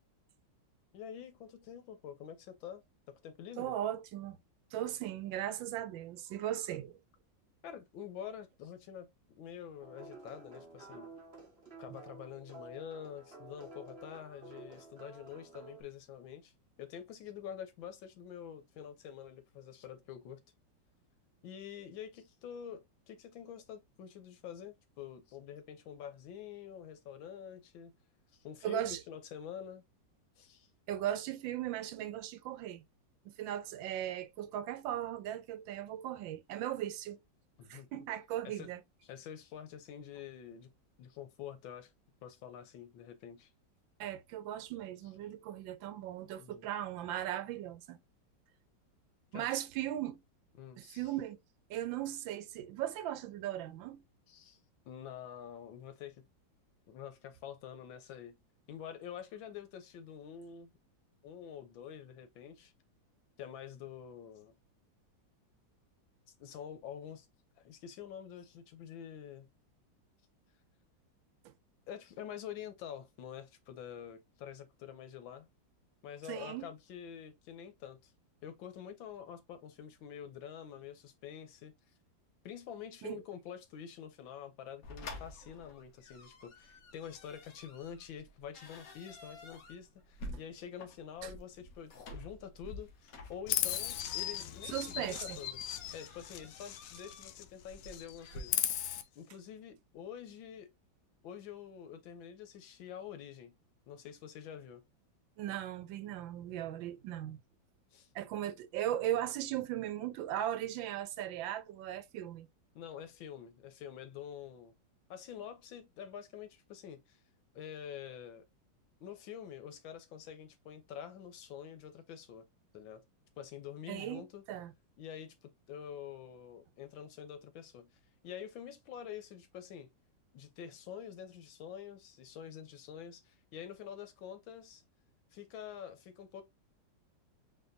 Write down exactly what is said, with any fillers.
E aí, quanto tempo, pô? Como é que você tá? Tá com tempo Tô livre? ótimo. Tô sim, graças a Deus. E você? Cara, embora a rotina meio agitada, né? Tipo assim, acabar trabalhando de manhã, estudando um pouco à tarde, estudar de noite também presencialmente. Eu tenho conseguido guardar, tipo, bastante do meu final de semana ali pra fazer as paradas que eu curto. E, e aí, o que que tu, que que você tem gostado, curtido de fazer? Tipo, ou de repente um barzinho, um restaurante, um Eu filme esse gosto, final de semana? eu gosto de filme, mas também gosto de correr. No final, de, é, com qualquer folga que eu tenho, eu vou correr. É meu vício, a Esse, corrida. esse é o esporte, assim, de, de, de conforto, eu acho que posso falar assim, de repente. É, porque eu gosto mesmo, viu, de corrida é tão bom. Então eu fui Uhum. para uma maravilhosa. Cara, Mas filme, hum, filme, eu não sei se... Você gosta de dorama? não, vou ter que, vou ficar faltando nessa aí. Embora, eu acho que eu já devo ter assistido um, um ou dois, de repente, que é mais do... São alguns... Esqueci o nome do, do tipo de... É, tipo, é mais oriental, não é? Tipo, da, traz a cultura mais de lá. Mas eu, eu Sim. acabo que, que nem tanto. Eu curto muito uns, uns filmes tipo, meio drama, meio suspense. Principalmente filme com plot twist no final, é uma parada que me fascina muito, assim, de, tipo, tem uma história cativante e aí, tipo, vai te dando pista, vai te dando pista, e aí chega no final e você, tipo, junta tudo, ou então ele nem junta Suspense. tudo. É, tipo assim, ele só deixa você tentar entender alguma coisa. Inclusive, hoje, hoje eu, eu terminei de assistir A Origem. Não sei se você já viu. Não, vi não, vi a ori... não. É como eu, eu, eu assisti um filme muito. A origem é seriado ou é filme? Não, é filme, é filme, é de um... A sinopse é basicamente, tipo assim, é, no filme, os caras conseguem, tipo, entrar no sonho de outra pessoa, tá ligado? Tipo assim, dormir junto, Eita, e aí, tipo, eu... entrar no sonho da outra pessoa. E aí o filme explora isso, de, tipo assim, de ter sonhos dentro de sonhos, e sonhos dentro de sonhos, e aí no final das contas, fica, fica um pouco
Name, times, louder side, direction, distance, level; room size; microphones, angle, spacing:
voice 1, 0.9-3.7 7.6-11.1 11.8-16.5 16.8-20.4 21.4-27.9 28.4-29.8 30.4-30.7 37.6-38.0 38.4-38.7 39.0-40.7 41.0-41.9 42.2-43.5 46.4-46.7 49.3-49.5 50.6-51.1 54.3-54.6 54.8-56.2 56.9-58.4 58.7-60.7 61.2-62.7 63.4-64.5 66.4-67.3 67.6-69.5 71.9-75.5 76.0-78.1 78.4-81.7 82.4-95.6 95.9-98.6 99.2-100.7 101.2-103.5 103.9-104.8 107.9-108.1 112.7-114.7 115.1-117.2 117.5-118.5 119.0-122.5 122.7-123.0 123.4-124.4 125.0-127.9 128.2-129.9 130.3-134.8 135.3-136.4, left 9 dB, 90° left, 1.6 m, -47 dB
voice 2, 3.6-4.4 4.7-7.0 28.6-29.0 30.9-32.8 33.2-37.2 37.7-38.8 44.0-48.0 49.3-50.2 50.8-51.4 51.7-54.0 71.4-71.5 76.3-76.7 83.0-83.2 91.2-91.3 94.6-95.4 105.4-107.4 108.1-112.5 123.9-124.7, right 12 dB, 85° right, 1.4 m, -38 dB
sound 1, 9.8-15.8, right 2 dB, 35° right, 1.6 m, -52 dB
sound 2, 84.8-98.4, left 1 dB, 55° left, 1.3 m, -51 dB
Chirp tweet, 93.5-97.5 97.8-99.0, left 11 dB, 70° left, 0.9 m, -37 dB
4.2 x 3.5 x 2.6 m
omnidirectional pair, 2.1 m